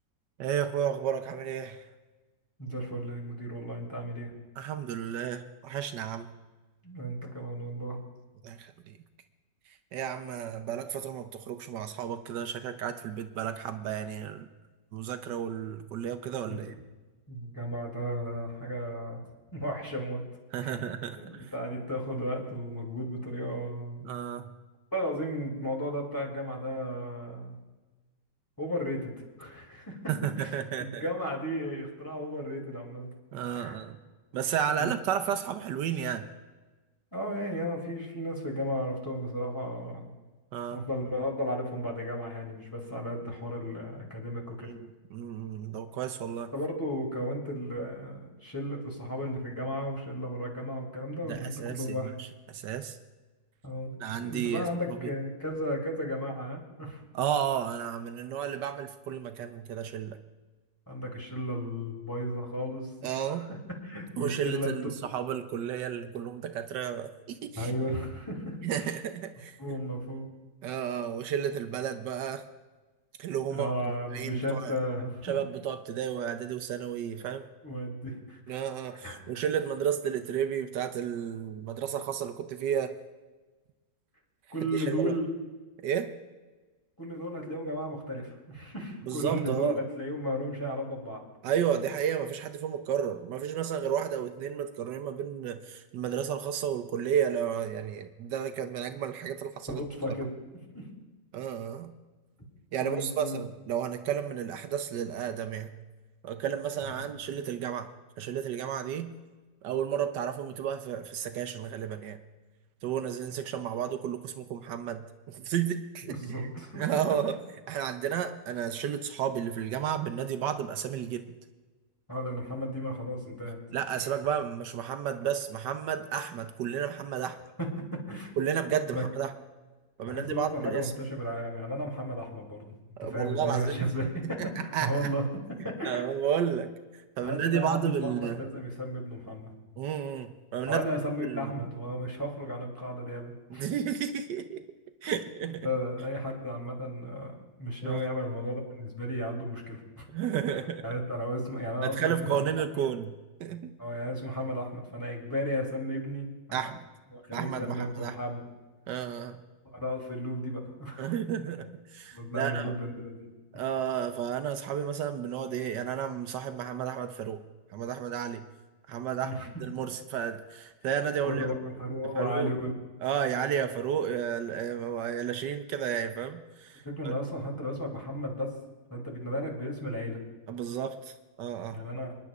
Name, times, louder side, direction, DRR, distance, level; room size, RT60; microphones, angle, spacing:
voice 1, 0.4-1.8 4.6-6.3 8.4-9.0 9.9-14.5 14.9-16.7 20.5-21.5 24.0-24.4 30.1-31.1 33.3-34.0 34.3-36.3 40.5-40.8 44.6-46.5 51.3-53.0 54.0-54.7 55.0-55.1 57.1-60.2 63.0-63.5 64.2-67.7 68.6-69.6 70.6-72.4 73.2-73.7 74.1-74.7 75.2-77.5 78.5-83.0 84.7-85.2 85.8-86.1 89.1-89.8 91.4-99.8 101.3-101.9 102.7-105.7 106.2-109.1 109.6-112.2 112.8-116.4 116.8-117.3 117.7-121.3 123.7-127.4 128.4-129.3 130.0-130.9 133.0-133.9 134.4-135.1 135.6-136.7 137.2-138.4 139.8-140.8 141.2-141.7 143.5-144.6 145.0-145.7 147.8-148.1 150.1-150.8 151.8-153.7 156.5-156.9 157.3-158.2 158.9-159.4 161.0-162.7 163.5-167.4 167.7-168.5 168.9-171.5 172.0-172.5 173.0-177.1 180.5-181.8, right 9 dB, 80° right, 8 dB, 1.4 m, -32 dB
voice 2, 2.6-4.3 6.8-8.0 16.5-16.6 17.3-19.2 19.5-20.2 20.6-24.0 24.9-27.6 28.6-30.0 30.4-30.5 30.8-33.1 33.5-33.8 34.7-34.9 37.1-40.1 40.7-44.7 46.5-52.1 53.6-57.0 60.9-63.6 63.8-64.7 67.5-68.9 69.6-70.3 73.5-75.3 77.2-77.3 77.6-78.6 79.0-79.2 84.5-85.3 87.0-91.2 99.7-100.3 100.7-100.9 102.8-103.4 106.8-106.9 116.1-116.8 122.1-123.6 127.6-128.3 128.9-129.1 130.1-132.7 133.0-135.2 135.6-136.0 137.2-139.5 140.7-143.7 145.0-145.2 145.4-147.3 147.6-150.1 150.8-152.5 152.7-152.8 153.8-156.6 157.1-158.4 159.6-161.1 162.1-163.6 169.2-169.5 171.2-172.7 176.8-178.5 178.9-180.2 181.7-182.2, equal, 10° left, -1 dB, 2.6 m, -34 dB
28.5 x 10.5 x 2.4 m, 1.2 s
omnidirectional pair, 1.8 m